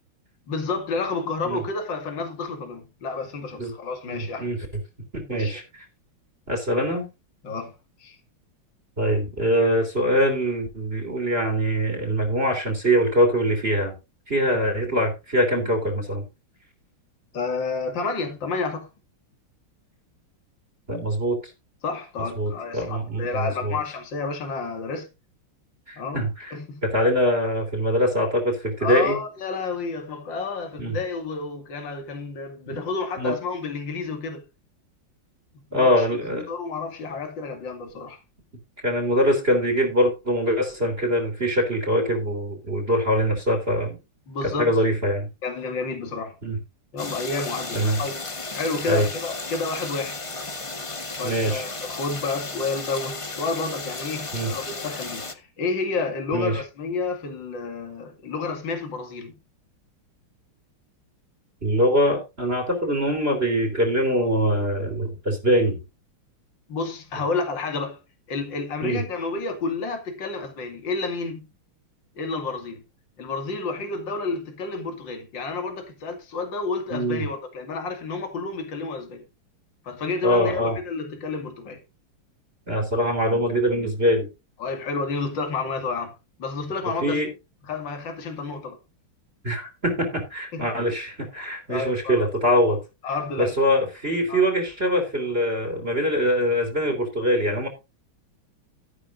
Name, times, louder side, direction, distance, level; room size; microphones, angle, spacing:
voice 1, 0.5-4.5 5.3-5.6 7.4-7.7 8.0-8.2 14.4-14.5 17.3-18.9 21.8-25.1 26.0-26.2 26.5-26.8 28.8-34.4 35.7-36.2 36.5-38.2 44.3-44.7 45.4-46.4 46.9-48.2 48.5-50.2 51.2-59.3 66.7-68.0 68.3-71.5 72.2-72.8 73.2-79.2 79.8-81.8 84.6-86.1 86.4-87.3 87.7-88.8 90.5-90.7 91.7-92.3 93.0-93.5 94.3-94.5, left 4 dB, 60° left, 3.0 m, -30 dB
voice 2, 4.1-4.6 5.1-5.6 6.5-7.1 9.0-13.9 14.3-16.2 20.9-21.4 22.4-23.7 25.9-26.5 26.8-29.2 30.8-31.0 32.7-32.8 33.2-33.3 35.7-36.5 38.8-44.0 44.6-45.3 46.4-46.6 47.7-48.0 48.9-49.1 51.2-51.6 54.3-54.5 56.3-56.6 61.6-65.8 68.8-69.0 76.9-77.2 80.2-80.8 82.7-84.3 87.0-87.3 89.4-92.8 93.4-97.7, equal, 25° right, 3.1 m, -23 dB
sound 1, 47.0-55.3, left 3 dB, 20° left, 0.8 m, -34 dB
12.0 x 11.0 x 2.6 m
omnidirectional pair, 2.3 m